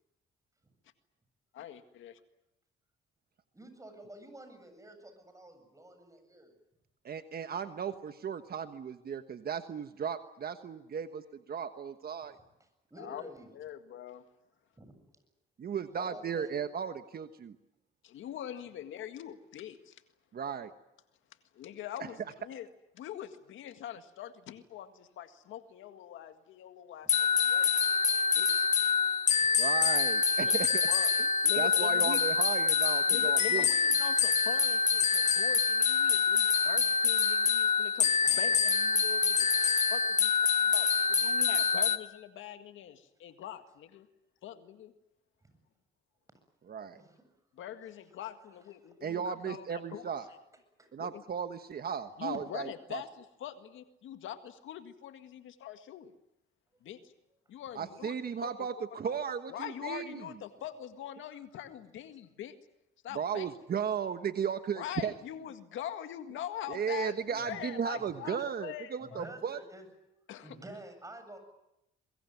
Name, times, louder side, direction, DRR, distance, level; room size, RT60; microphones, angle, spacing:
voice 1, 1.5-2.2 13.0-13.2 13.5-14.2 18.0-20.0 21.5-22.7 22.9-27.7 28.3-28.7 30.5-30.6 30.9-31.1 31.4-32.2 33.1-39.5 39.9-40.3 40.6-44.1 44.4-44.9 47.5-50.0 51.0-51.2 52.2-56.1 56.8-57.0 57.5-58.1 58.4-59.2 59.5-62.5 63.0-63.5 64.7-69.3 70.3-70.6, left 11 dB, 80° left, 9 dB, 1.9 m, -43 dB
voice 2, 3.5-6.5 12.6-13.5 14.8-15.0 15.9-16.6 38.2-38.5 46.9-47.3 48.8-49.0 50.1-50.2 50.8-50.9 56.7-56.8 67.4-67.5 67.9-68.5 69.0-69.9 70.4-71.4, right 1 dB, 15° right, 8 dB, 7.7 m, -50 dB
voice 3, 7.0-11.2 11.5-12.3 15.6-17.5 20.3-20.7 29.6-30.9 31.6-33.7 46.7-47.0 49.0-50.2 50.9-53.0 57.7-60.2 63.1-65.1 66.7-69.6, right 7 dB, 50° right, 9 dB, 1.3 m, -35 dB
sound 1, 27.1-42.0, left 5 dB, 35° left, 1.5 m, -26 dB
23.0 x 22.0 x 9.4 m, 0.87 s
cardioid pair, 90°, 20 cm